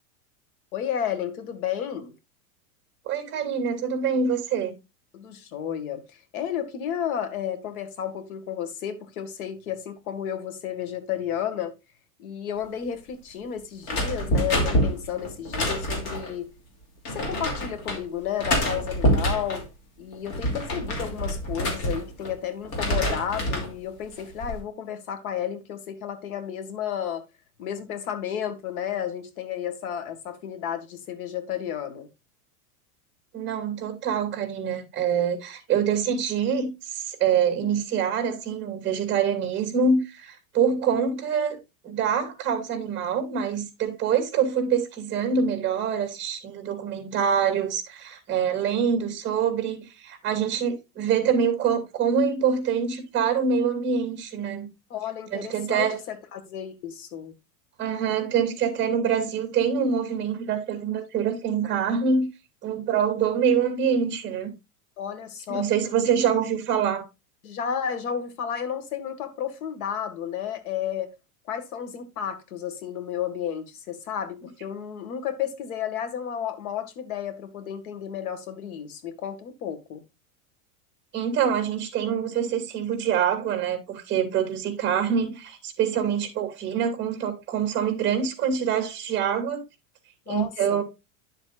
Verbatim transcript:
Oi, Ellen, tudo bem? Oi, Karina, tudo bem e você? Tudo jóia. Ellen, eu queria é, conversar um pouquinho com você, porque eu sei que, assim como eu, você é vegetariana, e eu andei refletindo esses dias, né? Andei pensando esses dias sobre o que você compartilha comigo, né, da causa animal, e eu tenho percebido algumas coisas aí que tem até me incomodado, e eu pensei, falei, ah, eu vou conversar com a Ellen, porque eu sei que ela tem a mesma, o mesmo pensamento, né? A gente tem aí essa, essa afinidade de ser vegetariana. Não, total, Karina. É, eu decidi, é, iniciar assim no vegetarianismo por conta da causa animal, mas depois que eu fui pesquisando melhor, assistindo documentários, é, lendo sobre, a gente vê também o co- como é importante para o meio ambiente, né? Olha, Tanto que interessante até você trazer isso. Aham, tanto que até no Brasil tem um movimento da segunda-feira sem carne em prol do meio ambiente, né? Olha Não só, sei se você já ouviu falar. já já ouvi falar, eu não sei muito aprofundado, né? É, quais são os impactos assim no meio ambiente, você sabe? Porque eu nu- nunca pesquisei. Aliás, é uma, ó- uma ótima ideia para eu poder entender melhor sobre isso. Me conta um pouco. Então, a gente tem um uso excessivo de água, né? Porque produzir carne, especialmente bovina, conto- consome grandes quantidades de água. Nossa, Então,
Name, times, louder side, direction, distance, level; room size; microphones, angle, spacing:
voice 1, 0.7-2.1 5.1-11.7 12.2-16.5 17.1-19.7 20.0-27.2 27.6-32.1 54.9-57.3 65.0-65.7 66.0-66.3 67.4-71.1 71.5-80.0 90.3-90.8, left 9 dB, 75° left, 2.0 m, -32 dB
voice 2, 3.1-4.7 33.3-41.6 41.8-54.7 55.3-56.0 57.8-62.3 62.6-64.5 65.5-67.0 81.1-89.6 90.3-90.8, right 7 dB, 25° right, 2.4 m, -25 dB
sound 1, 13.8-16.3 17.1-18.0 18.4-19.7 20.1-22.3 22.6-23.7 24.2-24.6, equal, 35° left, 2.8 m, -26 dB
10.5 x 7.3 x 2.5 m
supercardioid pair, 165°, 44 cm